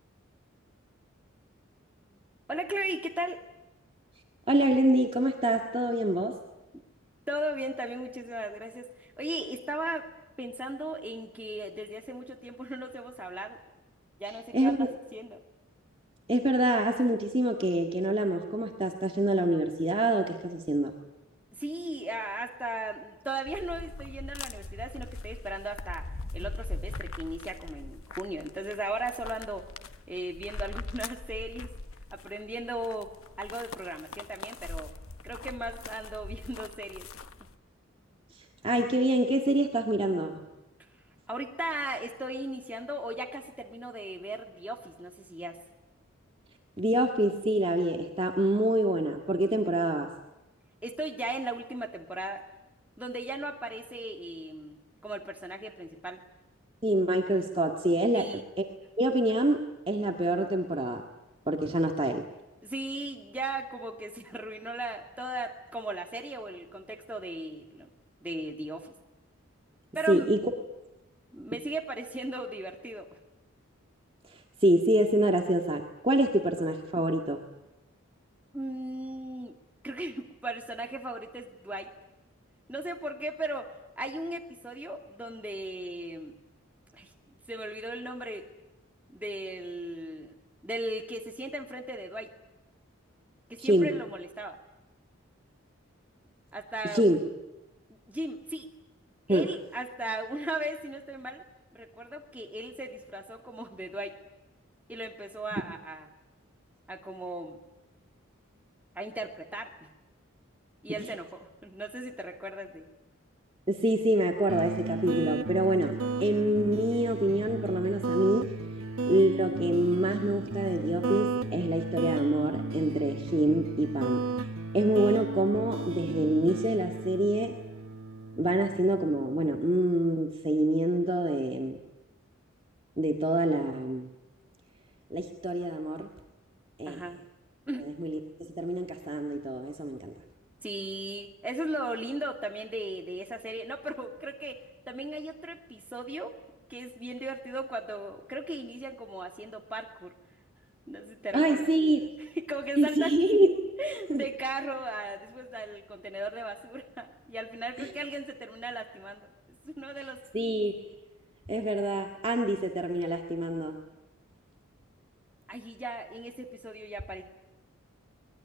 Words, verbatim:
Hola Chloe, ¿qué tal? Hola Glendy, ¿cómo estás? ¿Todo bien vos? Todo bien, también muchísimas gracias. Oye, estaba pensando en que desde hace mucho tiempo no nos hemos hablado. Ya no sé qué Es, andas haciendo. es verdad, hace muchísimo que, que no hablamos. ¿Cómo estás? ¿Estás yendo a la universidad o qué estás haciendo? Sí, a- hasta todavía no estoy yendo a la universidad, sino que estoy esperando hasta el otro semestre que inicia como en junio. Entonces ahora solo ando eh, viendo algunas series, aprendiendo algo de programación también, pero creo que más ando viendo series. Ay, qué bien, ¿qué serie estás mirando? Ahorita estoy iniciando o ya casi termino de ver The Office, no sé si ya has. The Office, sí, la vi, está muy buena. ¿Por qué temporada vas? Estoy ya en la última temporada, donde ya no aparece eh, como el personaje principal. Sí, Michael Scott, sí, es la- en Sí, mi opinión es la peor temporada, porque ya no está él. sí, ya como que se arruinó la, toda, como la serie o el contexto de, de The Office. Pero Sí, y cu- me sigue pareciendo divertido. sí, sigue siendo graciosa. ¿Cuál es tu personaje favorito? Mm, creo que mi personaje favorito es Dwight. No sé por qué, pero hay un episodio donde ay, se me olvidó el nombre del, del que se sienta enfrente de Dwight, que siempre lo Jim. molestaba. Hasta Jim. Jim, sí, él Hmm. hasta una vez, si no estoy mal, recuerdo que él se disfrazó como de Dwight y lo empezó a, a, a, a como a interpretar y él se enojó. No sé si te recuerdas de... Sí, sí, me acuerdo de ese capítulo, pero bueno, en mi opinión, por lo menos a mí, lo que más me gusta de The Office es la historia de amor entre Jim y Pam. Es muy bueno cómo desde el inicio de la serie van haciendo como, bueno, un seguimiento de, de toda la, la historia de amor. Ajá. Eh, es muy lindo, que se terminan casando y todo, eso me encanta. Sí, eso es lo lindo también de, de esa serie. No, pero creo que también hay otro episodio que es bien divertido cuando creo que inician como haciendo parkour. No sé si te ¡Ay, recuerdas. sí! Como que Sí, saltan sí. de carro a, después al contenedor de basura y al final creo que alguien se termina lastimando. Es uno de los... Sí, es verdad. Andy se termina lastimando. Ay, ya en ese episodio ya paré.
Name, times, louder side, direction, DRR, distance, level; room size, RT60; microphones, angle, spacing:
voice 1, 2.5-3.4 6.7-6.8 7.3-10.1 10.4-13.6 14.2-15.4 21.5-29.7 30.1-31.7 32.1-34.9 35.2-37.1 41.3-45.6 50.8-52.4 53.0-54.8 55.0-56.2 58.1-58.4 62.6-67.9 68.2-68.9 69.9-70.3 71.3-73.2 78.5-79.6 79.8-81.9 82.7-86.3 86.9-88.5 89.1-90.3 90.6-92.3 93.5-94.6 96.5-97.0 97.9-98.7 99.3-101.4 101.7-104.2 104.9-106.1 106.9-107.6 108.9-109.7 110.8-112.9 136.9-137.2 137.7-137.9 140.6-146.4 146.7-150.1 150.9-151.7 152.4-153.4 153.8-159.3 159.6-160.2 165.5-167.2, right 1 dB, 5° right, 1 dB, 2.4 m, -37 dB
voice 2, 4.5-6.4 14.5-14.9 16.3-21.0 38.3-40.5 46.8-50.1 56.8-58.6 59.0-61.0 61.5-62.3 70.1-70.4 74.2-77.4 93.6-93.9 96.8-97.2 99.3-99.5 105.5-105.6 111.0-111.2 113.7-118.6 119.1-127.6 128.4-131.8 133.0-134.1 135.1-136.1 136.8-137.0 137.8-140.2 151.3-152.1 152.8-153.5 154.1-154.2 157.8-157.9 160.3-160.9 161.5-163.8, right 1 dB, 25° right, 2 dB, 1.9 m, -26 dB
sound 1, 23.5-37.5, left 3 dB, 80° left, 1.1 m, -41 dB
sound 2, 114.5-129.6, right 3 dB, 85° right, 1.2 m, -34 dB
23.5 x 21.0 x 9.9 m, 0.99 s
head